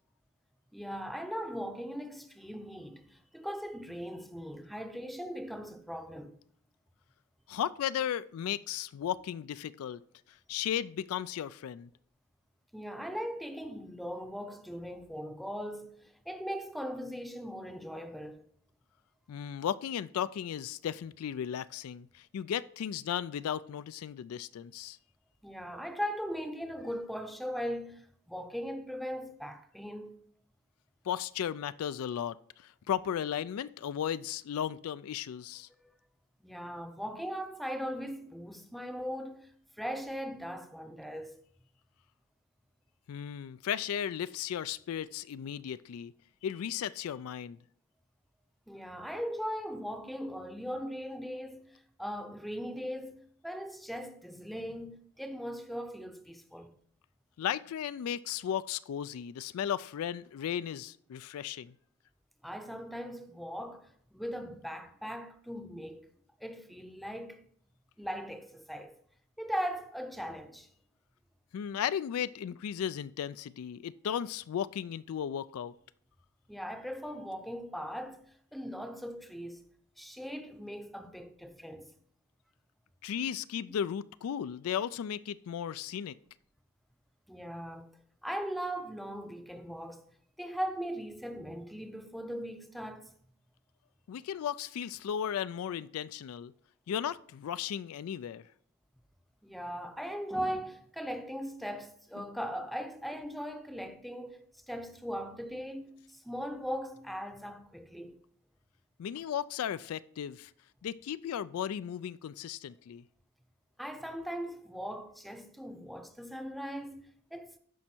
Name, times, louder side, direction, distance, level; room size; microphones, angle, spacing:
voice 1, 0.7-6.3 12.7-18.5 25.4-30.2 35.8-35.9 36.4-39.5 39.8-41.4 48.7-56.7 62.4-66.1 66.4-67.4 68.0-69.0 69.4-70.7 76.5-79.6 80.0-81.9 87.3-87.9 88.2-90.0 90.4-93.1 99.4-108.2 113.8-117.5, equal, ahead, 0.7 m, -39 dB
voice 2, 7.5-10.0 10.5-11.9 19.3-25.0 31.1-35.7 43.1-46.1 46.4-47.6 57.4-61.7 71.5-75.7 83.0-86.2 94.1-96.5 96.9-98.4 109.0-110.5 110.8-113.0, left 9 dB, 70° left, 0.3 m, -35 dB
14.5 x 5.5 x 4.4 m
head